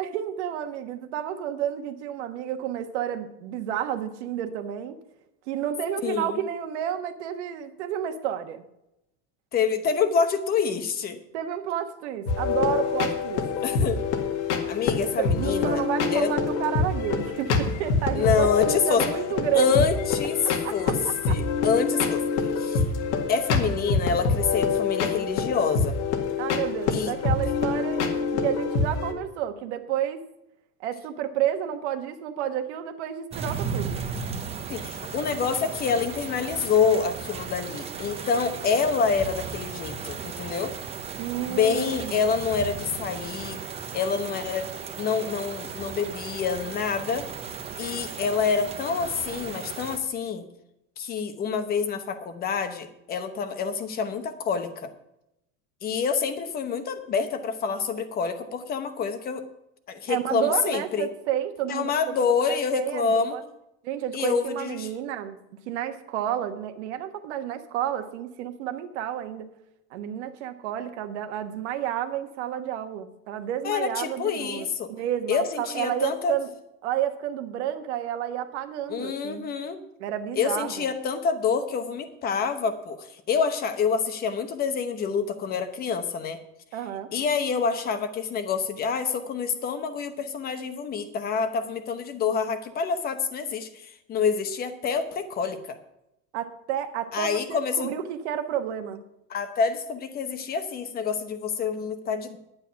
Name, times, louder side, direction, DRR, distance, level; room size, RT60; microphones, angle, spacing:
voice 1, 0.0-5.0 5.5-8.6 11.3-13.5 15.2-19.9 20.6-21.4 26.4-30.2 30.8-34.0 41.2-42.2 60.1-63.4 63.8-65.4 65.7-69.5 69.9-76.5 76.8-79.5 80.0-80.8 86.7-87.1 96.3-99.0, right 10 dB, 85° right, 8 dB, 1.4 m, -30 dB
voice 2, 6.0-6.4 9.5-11.2 13.6-14.0 14.7-15.8 16.1-16.3 18.1-19.0 19.6-21.0 21.3-22.2 22.6-22.8 23.3-26.0 26.9-27.1 34.7-40.7 41.5-43.6 43.9-44.7 45.0-47.2 47.8-50.5 51.0-54.9 55.8-59.4 59.9-61.1 61.7-63.4 64.1-64.9 73.6-74.9 75.3-76.3 78.9-79.8 80.3-86.4 87.1-95.8 97.1-97.9 99.3-102.4, left 6 dB, 30° left, 9 dB, 0.9 m, -27 dB
sound 1, 12.3-29.1, left 5 dB, 90° left, 2.0 m, -26 dB
sound 2, 33.3-50.0, right 6 dB, 20° right, 0.9 m, -36 dB
10.0 x 9.4 x 5.8 m, 0.87 s
cardioid pair, 160°, 33 cm